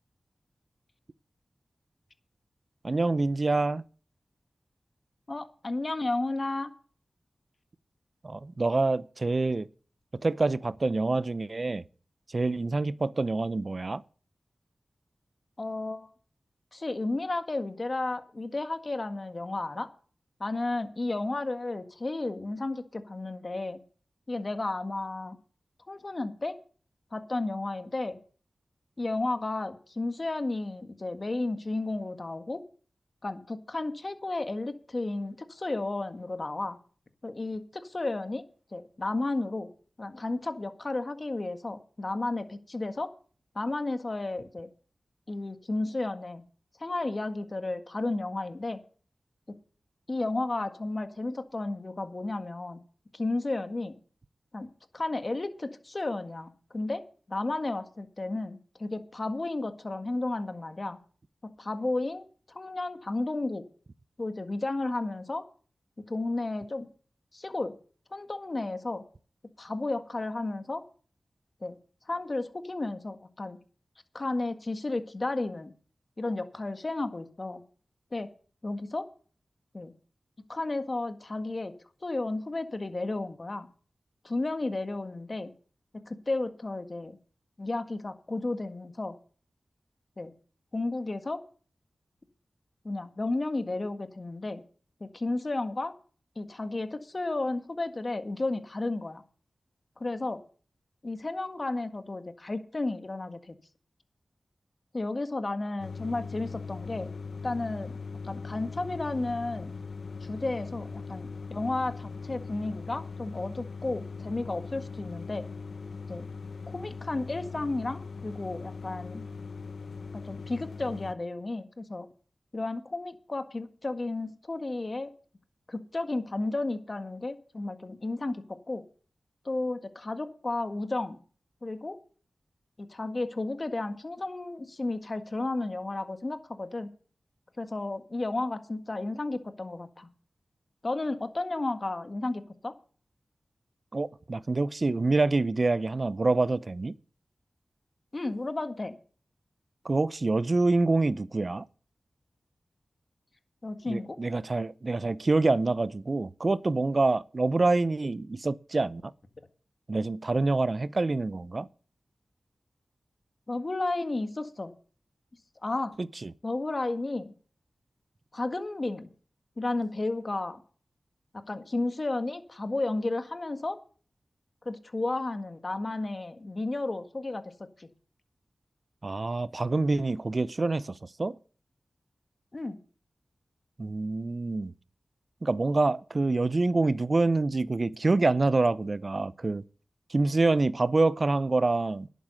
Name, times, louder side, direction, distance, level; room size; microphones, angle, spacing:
voice 1, 2.8-3.8 8.2-9.7 10.1-11.8 12.3-14.0 143.9-146.9 149.8-151.6 153.9-159.1 159.9-161.7 166.2-166.3 179.0-181.4 183.8-184.7 185.4-189.6 190.1-192.1, right 3 dB, 55° right, 0.6 m, -26 dB
voice 2, 5.3-6.7 15.6-16.1 16.7-19.9 20.4-23.8 24.3-25.4 25.9-26.5 27.1-28.2 29.0-32.6 33.2-36.8 37.2-38.4 38.7-39.7 40.0-43.1 43.6-44.7 45.3-46.4 46.8-48.8 49.5-49.6 50.1-52.8 53.1-54.0 54.5-57.0 57.3-61.0 61.4-63.7 64.2-65.4 66.0-66.9 67.3-67.8 68.1-69.0 69.6-70.8 71.6-71.8 72.1-73.6 74.1-75.7 76.2-77.6 78.1-78.3 78.6-79.1 79.7-79.9 80.5-81.7 82.0-83.7 84.2-85.5 85.9-87.2 87.6-89.2 90.2-90.3 90.7-91.4 92.8-94.6 95.0-95.9 96.4-99.2 100.0-100.4 101.0-103.6 104.9-107.1 107.4-108.0 108.2-109.7 110.2-115.5 116.1-116.3 116.7-119.3 120.1-122.1 122.5-125.1 125.7-128.8 129.5-131.2 131.6-132.0 132.8-136.9 137.6-140.1 140.8-142.7 148.1-148.9 153.6-154.2 163.5-164.7 165.6-166.0 166.4-167.3 168.3-169.1 169.6-170.6 171.3-173.8 174.7-177.9 182.5-182.8, left 2 dB, 50° left, 1.8 m, -33 dB
sound 1, 105.8-121.1, left 4 dB, 85° left, 1.0 m, -40 dB
11.0 x 9.2 x 6.5 m
cardioid pair, 45°, 0 cm